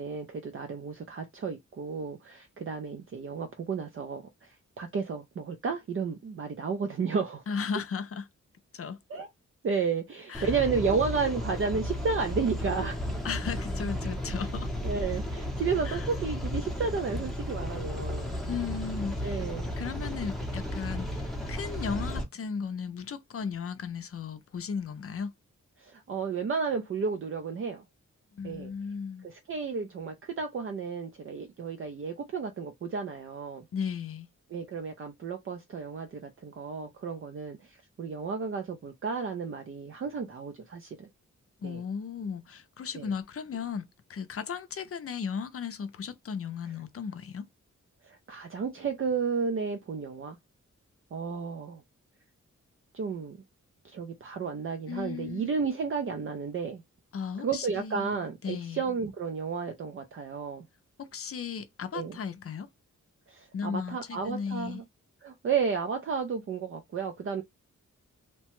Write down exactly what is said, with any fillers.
그래도 나름 옷을 갖춰 입고 그다음에 이제 영화 보고 나서 "밖에서 먹을까?" 이런 말이 나오거든요. 그쵸. 네. 왜냐면은 영화관 과자는 식사가 안 되니까. 그쵸, 그쵸, 그쵸. 예. 집에서 떡볶이 그게 식사잖아요, 솔직히 말하면. 음. 예. 그러면은 약간 큰 영화 같은 거는 무조건 영화관에서 보시는 건가요? 어 웬만하면 보려고 노력은 해요. 예. 음. 그 스케일 정말 크다고 하는 제가 예 저희가 예고편 같은 거 보잖아요. 네. 예. 그럼 약간 블록버스터 영화들 같은 거 그런 거는 "우리 영화관 가서 볼까?"라는 말이 항상 나오죠, 사실은. 네. 오. 네. 그러시구나. 그러면 그 가장 최근에 영화관에서 보셨던 영화는 어떤 거예요? 가장 최근에 본 영화? 어 좀 기억이 바로 안 나긴 하는데 음. 이름이 생각이 안 나는데 아 그것도 혹시 약간 네. 액션 그런 영화였던 것 같아요. 혹시 네. 아바타일까요? 그나마 아바타? 아바타 최근에 예 아바타도 본 것 같고요. 그다음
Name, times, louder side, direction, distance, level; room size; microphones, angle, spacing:
voice 1, 0.0-7.4 9.1-9.3 9.6-13.2 14.8-18.3 19.2-19.7 25.8-27.8 28.4-28.7 29.2-33.7 34.5-41.1 41.6-41.8 42.9-43.1 48.0-50.4 51.1-51.8 52.9-53.4 53.8-56.8 57.4-60.6 61.9-62.2 63.3-64.8 65.2-67.4, right 5 dB, 45° right, 0.4 m, -32 dB
voice 2, 7.5-8.3 8.7-9.0 10.3-10.5 13.2-14.7 15.8-16.1 18.5-19.4 19.8-25.3 28.3-29.3 33.7-34.3 41.6-43.8 44.1-47.5 54.9-55.5 57.1-58.8 61.0-62.7 63.5-64.8, left 6 dB, 50° left, 0.5 m, -35 dB
sound 1, 10.3-22.2, equal, ahead, 0.7 m, -34 dB
2.9 x 2.1 x 2.9 m
wide cardioid pair, 145°, 30 cm